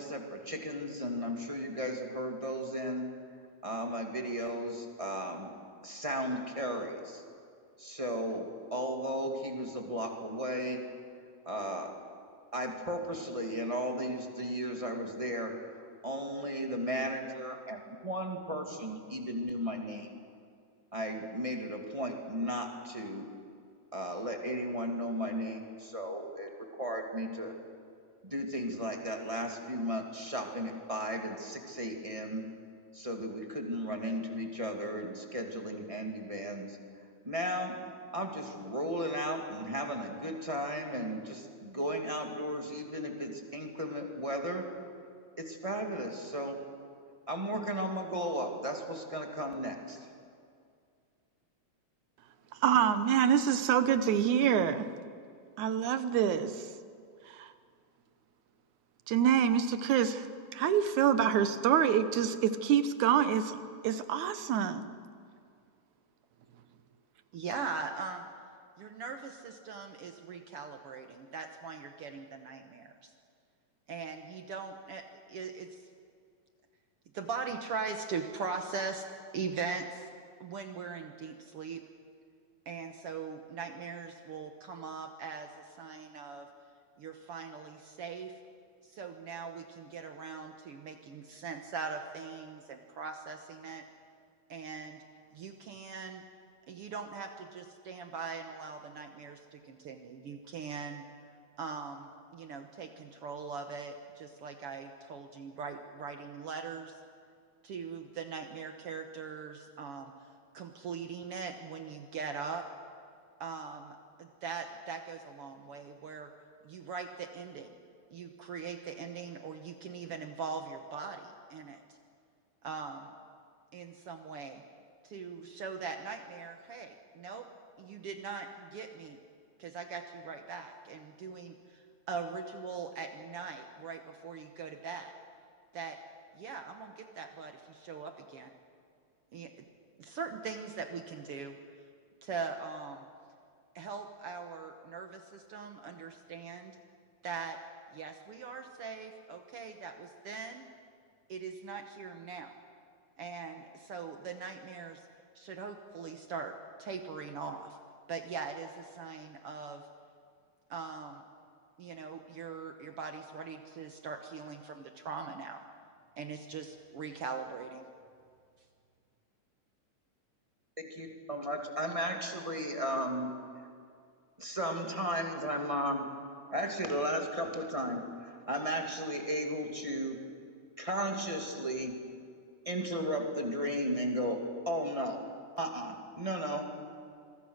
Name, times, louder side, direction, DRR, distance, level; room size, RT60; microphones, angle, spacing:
voice 1, 0.0-3.1 3.6-5.5 5.8-7.2 7.8-10.8 11.5-11.9 12.5-15.5 16.0-20.1 20.9-23.3 23.9-26.5 26.8-27.5 28.2-32.5 32.9-36.8 37.2-37.7 38.1-44.6 45.4-46.6 47.3-50.0 170.9-173.3 174.4-176.0 176.5-180.2 180.8-181.9 182.7-184.4 184.7-185.2 185.6-186.7, equal, 15° right, 2 dB, 1.9 m, -35 dB
voice 2, 52.6-54.9 55.6-56.7 57.3-57.5 59.1-63.6 63.8-64.9, right 9 dB, 85° right, 12 dB, 2.5 m, -26 dB
voice 3, 67.3-68.3 68.8-73.1 73.9-75.8 77.1-79.0 79.3-80.1 80.4-81.8 82.7-86.5 87.0-88.4 88.8-93.8 94.5-95.0 95.3-96.2 96.7-101.0 101.6-107.0 107.6-110.1 110.5-112.7 113.4-116.3 116.6-117.7 118.1-121.8 122.6-123.1 123.7-124.6 125.0-127.5 127.8-129.2 129.6-135.1 135.7-136.0 136.3-138.5 139.3-139.7 140.0-141.6 142.2-143.1 143.8-146.8 147.2-147.6 147.9-150.6 151.3-152.6 153.2-155.1 155.4-156.5 156.8-157.8 158.1-159.8 160.7-161.2 161.8-165.6 166.2-167.9, right 5 dB, 60° right, 6 dB, 1.8 m, -41 dB
26.5 x 23.0 x 6.5 m, 2.2 s
omnidirectional pair, 3.3 m